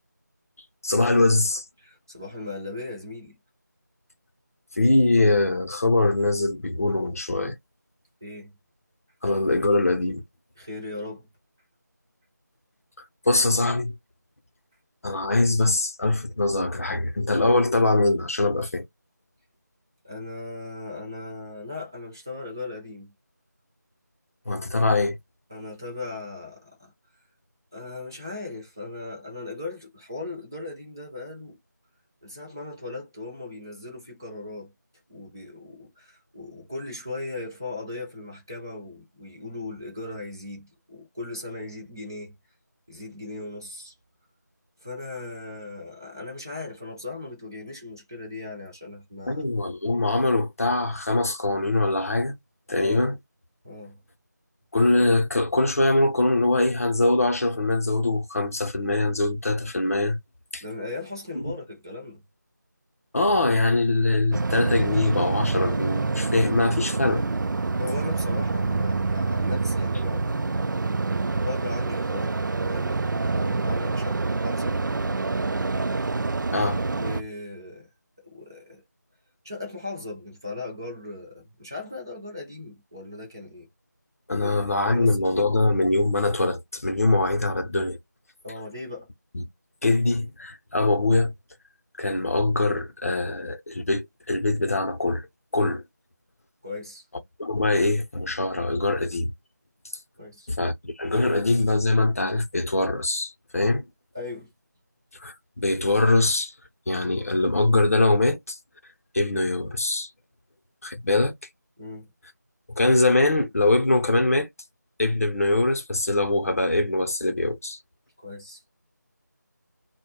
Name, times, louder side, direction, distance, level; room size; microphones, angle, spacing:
voice 1, 0.8-1.7 4.7-7.6 9.2-10.2 13.0-14.0 15.0-18.8 24.5-25.2 49.3-52.4 52.7-53.1 54.7-60.2 60.5-60.6 61.3-61.4 63.1-67.2 76.5-76.8 84.3-88.0 89.3-89.5 89.8-91.3 92.0-95.3 95.5-95.8 97.4-99.3 100.5-103.9 105.2-106.5 106.9-108.6 109.1-110.1 110.8-111.3 112.7-114.5 115.0-117.8, left 2 dB, 50° left, 0.6 m, -23 dB
voice 2, 1.8-3.4 8.2-8.5 10.6-11.3 20.0-23.1 25.5-26.9 27.7-31.6 32.2-34.7 35.1-42.3 42.9-43.9 44.8-49.4 52.8-53.1 53.6-54.0 60.6-62.2 67.8-70.4 71.4-74.8 77.0-77.9 78.2-78.8 79.4-83.7 84.3-84.5 84.9-85.5 88.4-89.1 96.6-97.1 100.2-100.5 104.1-104.5 111.8-112.1 118.2-118.6, left 2 dB, 10° right, 0.4 m, -38 dB
sound 1, 64.3-77.2, right 3 dB, 80° right, 0.4 m, -26 dB
2.2 x 2.1 x 3.3 m
figure-of-eight pair, 170°, 10 cm